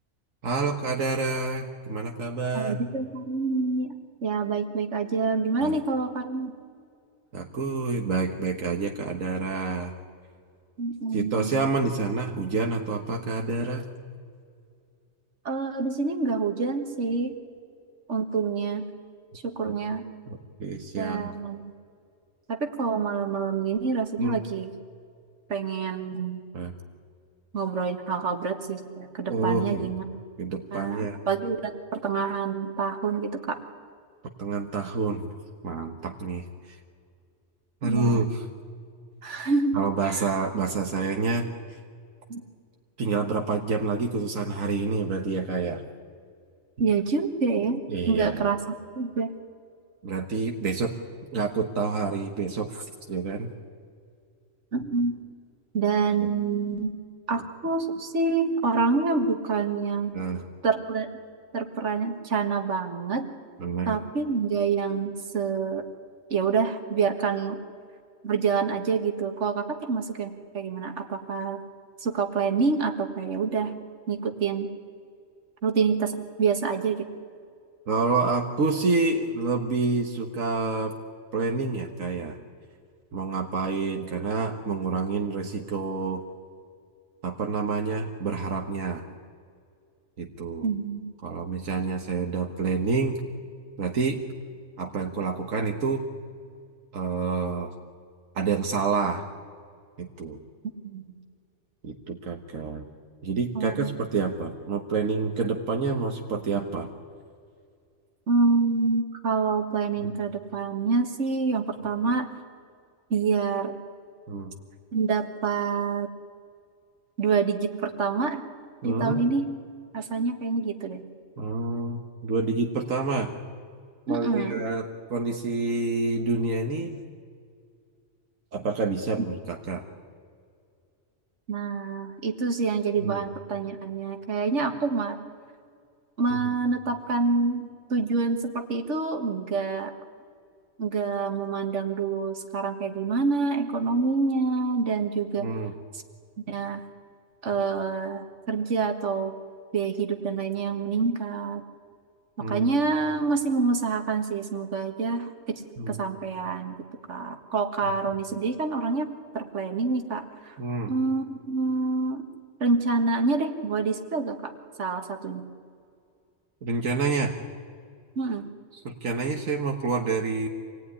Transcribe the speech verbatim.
Halo Kak Dara, gimana kabar? Halo juga Fani. Ya, baik-baik aja. Gimana nih kalau Fani? Aku baik-baik aja Kak Dara. Situasi Mm-mm. aman di sana, hujan atau apa Kak Dara? Eh, di sini nggak hujan sih, untungnya, syukurnya. Oke, siap. Dan tapi kalau malam-malam gini rasanya Hmm. lagi pengen Nah, ngobrolin hal-hal berat sih, ke oh, depannya gimana. ke depannya Apalagi udah pertengahan tahun gitu, Kak. pertengahan tahun. Mantap nih. Aduh, Ya. kalau bahasa bahasa sayanya tinggal berapa jam lagi khususan hari ini berarti ya Kak ya? Ya juga ya, nggak Iya, kerasa juga. berarti besok nggak aku tahu hari besok ya kan? Mm-mm. Dan aku sih orangnya bukan yang Nah, ter- terperencana banget, benar. tapi nggak yang se ya udah biarkan berjalan aja gitu. Kalau kakak termasuk yang kayak gimana? Apakah suka planning atau kayak ya udah ngikutin rutinitas biasa aja gitu? Kalau aku sih lebih suka planning ya kayak mau ngapain karena mengurangin resiko apa namanya berharapnya itu. Hmm. Kalau misalnya saya udah planning, berarti apa yang kulakukan itu eh, ada yang salah itu. Itu kakak. Jadi kakak Oh. seperti apa? Mau planning ke depannya mau seperti apa? Hmm, kalau planning ke depannya sih yang pertama biar Hmm. dapat dua digit pertama di tahun Hmm. ini rasanya kayaknya gitu deh. Hmm. Dua digit pertama. Mm-mm. Melihat kondisi dunia ini, apakah bisa menurut kakak? Nah, itu sih yang jadi bahan Hmm. pertanyaannya. Kayaknya aku mah menetapkan tujuan seperti itu nggak nggak memandang dulu sekarang kayak gimana ekonominya dan juga Hmm. ya, eh, kerja atau biaya hidup dan lainnya yang meningkat. Makanya Hmm. masih mengusahakan sih, semoga aja ke- Hmm. kesampaian gitu Kak. Kalau Kak Roni sendiri kan orangnya terplanning nih Kak. Hmm. Hmm, rencananya deh, boleh di-spill gak Kak salah satunya? Rencananya, Hmm. rencananya saya mau keluar dari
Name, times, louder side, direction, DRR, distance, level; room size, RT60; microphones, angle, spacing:
voice 1, 0.4-2.8 5.6-5.8 7.3-9.9 11.1-13.9 20.3-21.3 24.2-24.4 26.5-26.7 29.3-29.9 30.4-31.2 34.4-35.3 35.6-36.8 37.8-38.3 39.7-41.8 43.0-45.8 47.9-48.4 50.0-50.9 51.3-53.5 60.1-60.4 63.6-64.0 77.9-81.0 81.3-82.4 83.1-86.2 87.2-89.0 90.2-90.6 91.2-93.2 93.8-94.2 94.8-96.0 96.9-97.7 98.3-99.3 100.0-100.4 101.8-102.9 103.2-106.9 114.3-114.6 118.8-119.2 121.4-123.3 124.1-127.0 128.5-129.8 133.0-133.3 136.3-136.4 145.4-145.7 152.4-152.7 155.8-156.0 160.6-160.9 166.6-167.4 168.8-170.5, right 4 dB, 80° right, 2 dB, 1.7 m, -28 dB
voice 2, 2.5-6.5 10.8-11.5 15.5-17.4 18.1-18.8 19.4-20.0 21.0-21.6 22.5-24.7 25.5-26.4 27.5-30.0 30.7-33.6 37.8-38.3 39.2-40.3 42.3-42.4 46.8-49.3 54.7-55.2 55.7-57.0 57.3-60.2 60.6-61.1 61.5-63.3 63.9-65.9 66.3-67.6 68.2-71.6 72.0-73.7 74.1-74.7 75.6-77.0 90.6-91.1 100.8-101.2 103.5-103.9 108.3-112.3 113.1-113.8 114.9-116.1 117.2-118.4 118.8-119.5 119.9-121.0 124.1-124.6 129.2-129.3 131.5-135.2 136.2-139.9 140.8-145.5 146.4-146.8 147.4-149.3 149.7-151.6 152.4-155.6 155.9-156.8 157.1-159.1 159.3-160.6 160.9-162.3 162.6-164.5 164.8-165.4 168.2-168.5, right 4 dB, 65° right, 5 dB, 2.0 m, -27 dB
26.5 x 18.5 x 9.8 m, 2.3 s
omnidirectional pair, 1.4 m